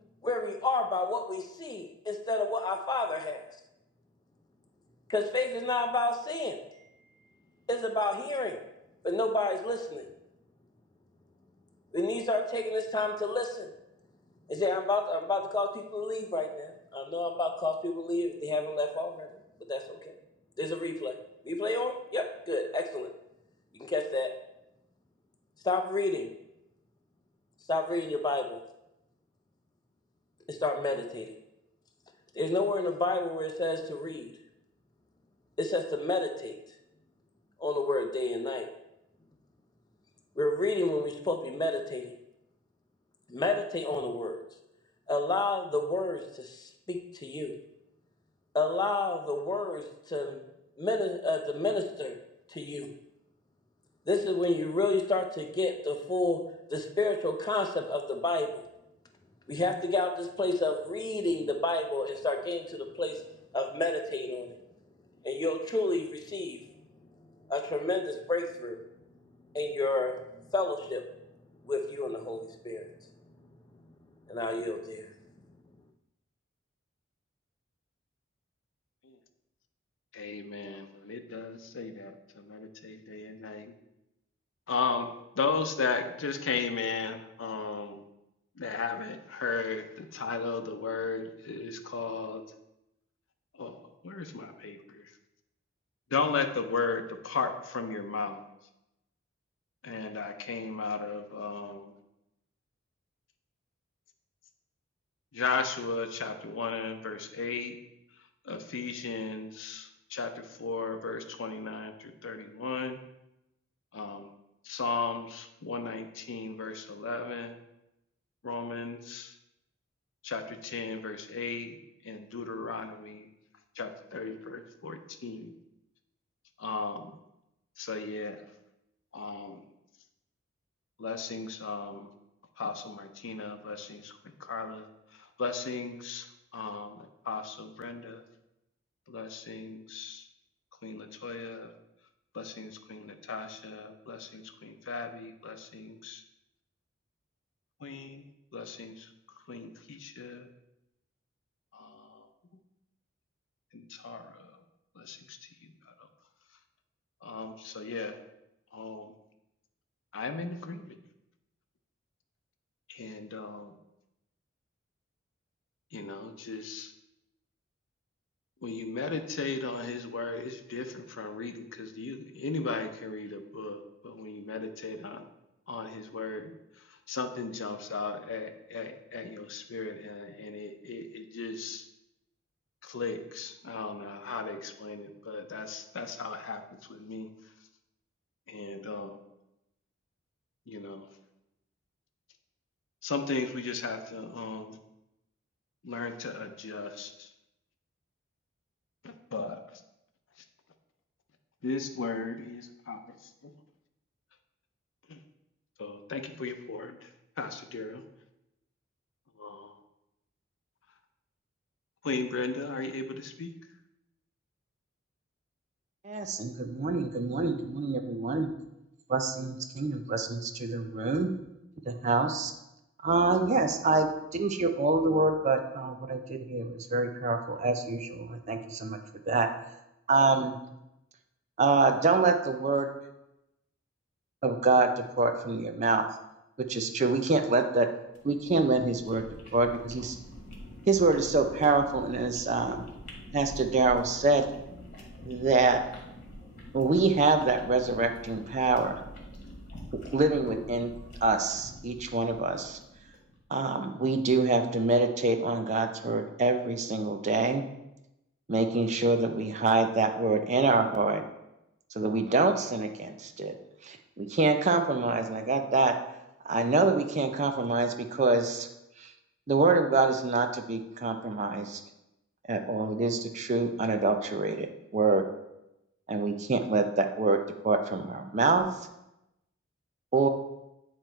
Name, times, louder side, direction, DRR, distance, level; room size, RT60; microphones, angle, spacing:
voice 1, 0.2-3.4 5.1-6.6 7.7-8.6 9.0-10.0 11.9-13.7 14.5-19.3 19.7-20.1 20.6-21.2 21.4-23.1 23.8-24.3 25.6-26.3 27.7-28.6 30.5-31.3 32.4-34.3 35.6-36.6 37.6-38.7 40.4-42.1 43.3-44.4 45.1-47.5 48.5-50.4 50.8-52.2 52.5-52.9 54.1-56.4 56.7-58.6 59.5-63.2 63.5-64.6 65.2-66.6 67.5-68.8 69.5-70.2 70.5-71.0 71.6-72.9 74.3-75.1, left 2 dB, 20° left, 4 dB, 0.5 m, -30 dB
voice 2, 80.1-83.7 84.7-88.0 88.6-92.4 93.5-95.1 96.1-98.4 99.8-101.9 105.3-107.8 108.4-113.0 113.9-114.3 114.6-117.6 118.4-119.4 120.2-121.8 122.0-123.3 123.8-125.5 126.6-127.2 127.8-128.4 129.1-129.6 131.0-132.1 132.6-134.9 135.1-138.2 139.1-140.3 140.8-141.7 142.3-146.2 147.8-148.3 148.5-149.1 149.5-150.5 151.7-152.3 153.7-154.5 155.0-156.1 157.2-158.2 158.7-159.1 160.1-161.0 162.9-163.7 165.9-166.9 168.6-175.3 175.7-176.5 176.9-181.8 182.8-187.3 188.5-189.2 190.7-191.1 193.0-194.8 195.8-197.3 199.0-199.6 201.6-203.2 203.4-203.5 205.1-205.2 205.8-207.1 207.4-208.0 209.4-209.8 212.0-213.5, left 4 dB, 90° left, 8 dB, 0.6 m, -36 dB
voice 3, 216.0-218.5 219.1-221.3 221.9-222.5 223.0-229.0 229.3-229.5 230.1-230.6 231.6-232.9 234.4-236.0 236.7-237.9 238.2-239.2 239.5-240.2 240.9-242.9 243.3-244.5 245.3-245.8 246.7-249.0 250.1-250.9 251.2-252.8 253.5-257.6 258.5-261.2 261.9-263.5 263.8-266.0 266.4-268.7 269.0-269.1 269.5-271.8 272.5-275.2 276.1-278.7 280.1-280.3, right 3 dB, 35° right, 7 dB, 0.5 m, -26 dB
sound 1, 238.1-253.3, equal, 40° left, 1.5 m, -45 dB
9.0 x 3.1 x 4.4 m, 0.87 s
head